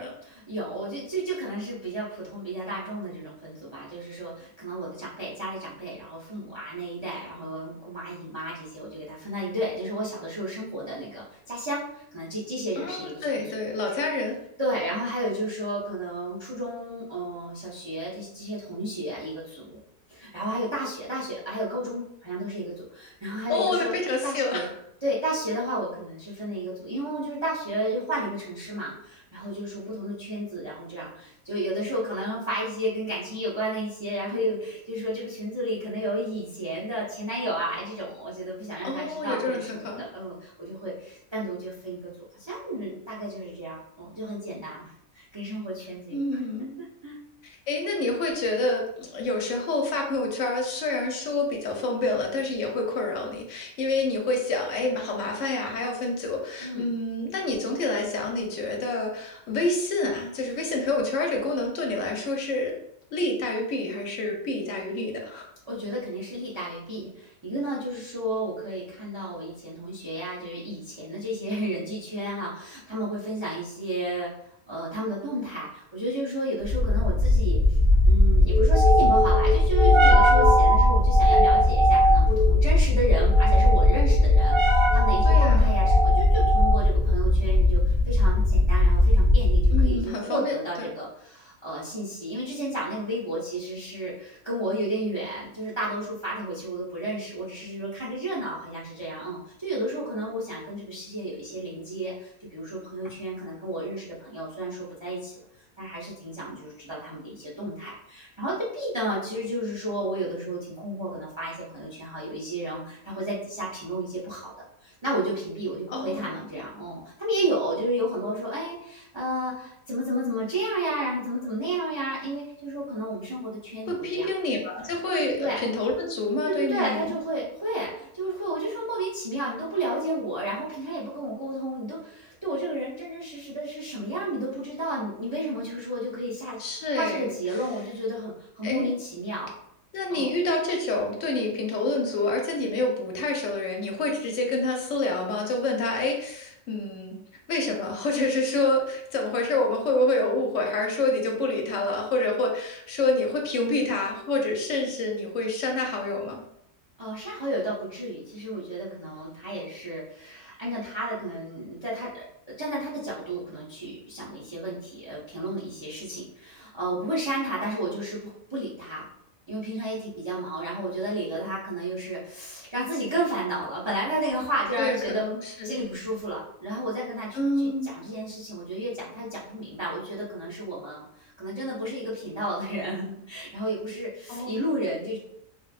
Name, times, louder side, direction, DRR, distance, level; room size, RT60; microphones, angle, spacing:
voice 1, 0.3-13.6 13.9-14.0 14.6-19.8 20.1-23.9 24.2-24.7 25.0-46.4 46.8-47.2 56.6-56.9 65.7-74.3 74.7-77.8 78.0-105.4 105.8-114.5 114.8-124.3 125.4-125.6 126.4-136.6 137.0-139.5 140.1-140.3 157.0-162.3 162.6-169.1 169.5-175.2 175.6-185.2, right 1 dB, 45° right, -7 dB, 0.3 m, -32 dB
voice 2, 12.8-14.4 23.5-24.7 38.8-40.0 46.1-46.8 47.4-62.7 63.1-65.5 85.2-85.7 89.7-90.5 115.9-116.3 123.9-127.2 136.6-137.3 138.6-138.9 139.9-147.2 147.5-156.4 174.8-175.8 177.3-177.9 184.3-184.7, left 2 dB, 70° left, 1 dB, 0.9 m, -28 dB
sound 1, 76.7-90.0, left 1 dB, 85° right, 1.3 m, -19 dB
3.0 x 2.1 x 2.4 m, 0.74 s
omnidirectional pair, 1.4 m